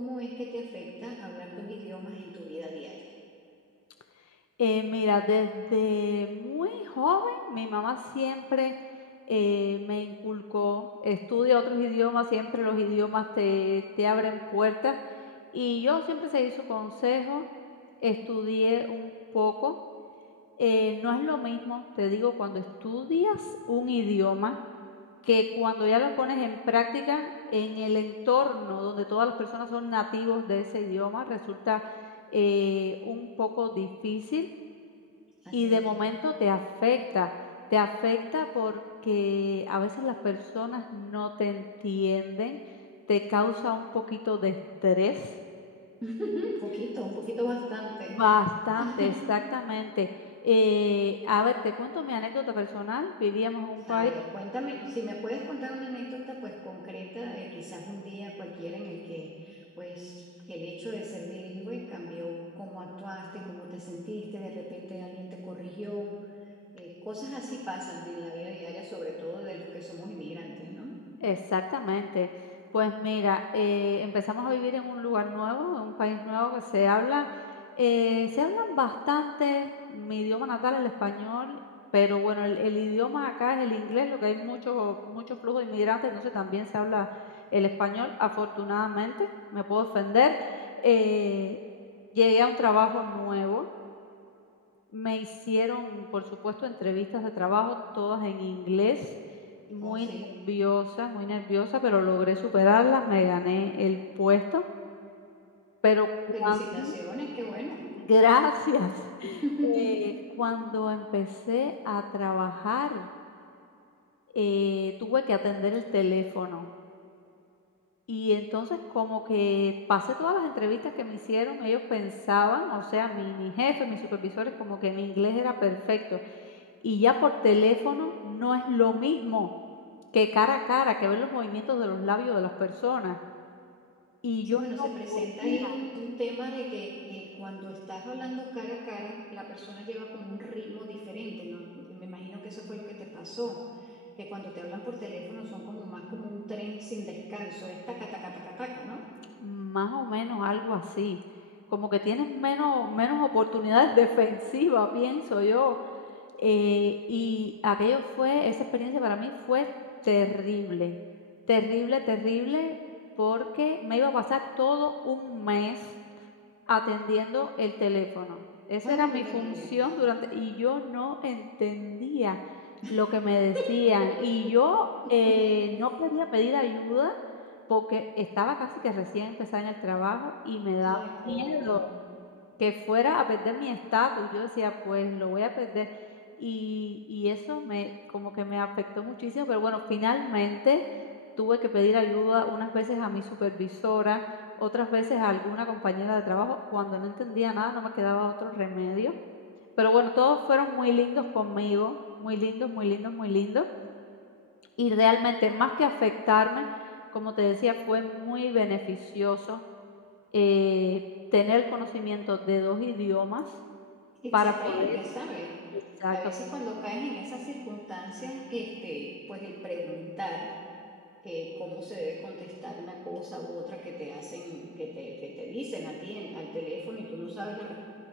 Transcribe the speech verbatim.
¿Cómo es que te afecta hablar dos idiomas en tu vida diaria? Eh, mira, desde muy joven mi mamá siempre eh, me inculcó, estudia otros idiomas, siempre los idiomas te, te abren puertas y yo siempre seguí su consejo, estudié un poco. Eh, no es lo mismo, te digo, cuando estudias un idioma que cuando ya lo pones en práctica en el entorno donde todas las personas son nativos de ese idioma, resulta eh, un poco difícil y de momento te afecta, te afecta porque a veces las personas no te entienden, te causa un poquito de estrés. Un poquito, un poquito bastante. Bastante, exactamente. Eh, a ver, te cuento mi anécdota personal. Vivíamos en un A país. ver, cuéntame, si me puedes contar una anécdota pues concreta, eh, quizás un día cualquiera en el que pues el hecho de ser bilingüe cambió cómo actuaste, cómo te sentiste, de repente alguien te corrigió, eh, cosas así pasan en la vida diaria, sobre todo de los que somos inmigrantes, ¿no? Exactamente. Pues mira, eh, empezamos a vivir en un lugar nuevo, en un país nuevo que se habla, eh, se hablan bastante, mi idioma natal el español, pero bueno, el, el idioma acá es el inglés, lo que hay mucho, mucho flujo de inmigrantes, entonces también se habla el español, afortunadamente, me puedo defender. Eh, llegué a un trabajo nuevo, me hicieron, por supuesto, entrevistas de trabajo, todas en inglés, Oh, muy sí. nerviosa, muy nerviosa, pero logré superarlas, me gané el puesto. Pero cuando, Felicitaciones, qué bueno. gracias, Eh, cuando empecé a trabajar, eh, tuve que atender el teléfono. Y entonces como que pasé todas las entrevistas que me hicieron, ellos pensaban, o sea, mi, mi jefe, mis supervisores, como que mi inglés era perfecto. Y ya por teléfono no es lo mismo que cara a cara, que ver los movimientos de los labios de las personas. Y yo Bueno, se no presenta podía. ahí un, un tema de que eh, cuando estás hablando cara a cara, la persona lleva como un ritmo diferente, ¿no? Me imagino que eso fue lo que te pasó, que cuando te hablan por teléfono son como más como un tren sin descanso, es taca, taca, taca, taca, ¿no? Más o menos algo así. Como que tienes menos, menos oportunidades defensivas, pienso yo. Eh, y aquello fue, esa experiencia para mí fue terrible, terrible, terrible, porque me iba a pasar todo un mes atendiendo el teléfono. Esa era Ay, mi terrible. función durante, y yo no entendía lo que me decían. Y yo eh, no quería pedir ayuda porque estaba casi que recién empezada en el trabajo y me Ay, daba miedo claro. que fuera a perder mi estatus. Yo decía, pues lo voy a perder. Y, y eso me, como que me afectó muchísimo, pero bueno, finalmente tuve que pedir ayuda unas veces a mi supervisora, otras veces a alguna compañera de trabajo. Cuando no entendía nada, no me quedaba otro remedio. Pero bueno, todos fueron muy lindos conmigo, muy lindos, muy lindos, muy lindos. Y realmente, más que afectarme, como te decía, fue muy beneficioso eh, tener conocimiento de dos idiomas Y se para aprende, poder. ¿sabes? A Exacto. veces cuando caes en esas circunstancias, este, pues el preguntar eh, cómo se debe contestar una cosa u otra que te hacen, que te, que te dicen a ti en- al teléfono y tú no sabes la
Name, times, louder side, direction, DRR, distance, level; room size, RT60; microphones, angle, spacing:
voice 1, 0.0-3.1 35.4-35.9 46.0-48.1 48.8-49.1 53.9-66.1 66.7-70.9 99.8-100.3 106.3-107.8 109.2-109.9 134.5-149.0 168.8-169.7 172.8-173.0 173.5-173.6 174.2-174.5 175.2-175.3 180.9-181.8 214.2-215.5 216.1-220.5 221.2-227.7, equal, 5° right, -6 dB, 1.7 m, -37 dB
voice 2, 4.6-8.7 9.3-15.0 15.5-17.4 18.0-19.7 20.6-24.6 25.2-31.8 32.3-34.5 35.5-37.3 37.7-38.7 39.0-42.6 43.1-45.3 48.2-50.1 50.4-54.1 71.2-72.3 72.7-77.4 77.8-81.6 81.9-87.1 87.5-91.6 92.1-93.7 94.9-99.1 99.7-100.1 100.5-104.6 105.8-106.1 106.4-106.9 108.1-110.1 110.4-113.1 114.3-116.7 118.1-129.5 130.1-133.2 134.2-135.7 149.4-151.2 151.7-155.8 156.4-159.6 160.0-161.0 161.5-162.8 163.2-165.9 166.7-168.4 168.7-172.4 172.9-177.1 177.7-181.0 181.2-181.9 182.6-185.9 186.4-188.7 189.0-190.8 191.4-194.2 194.6-199.1 199.8-203.7 204.8-206.6 207.1-209.6 210.3-211.0 211.3-213.4 214.3-215.0 215.7-216.2, left 5 dB, 75° left, 8 dB, 0.4 m, -27 dB
22.5 x 15.0 x 3.1 m, 2.7 s
head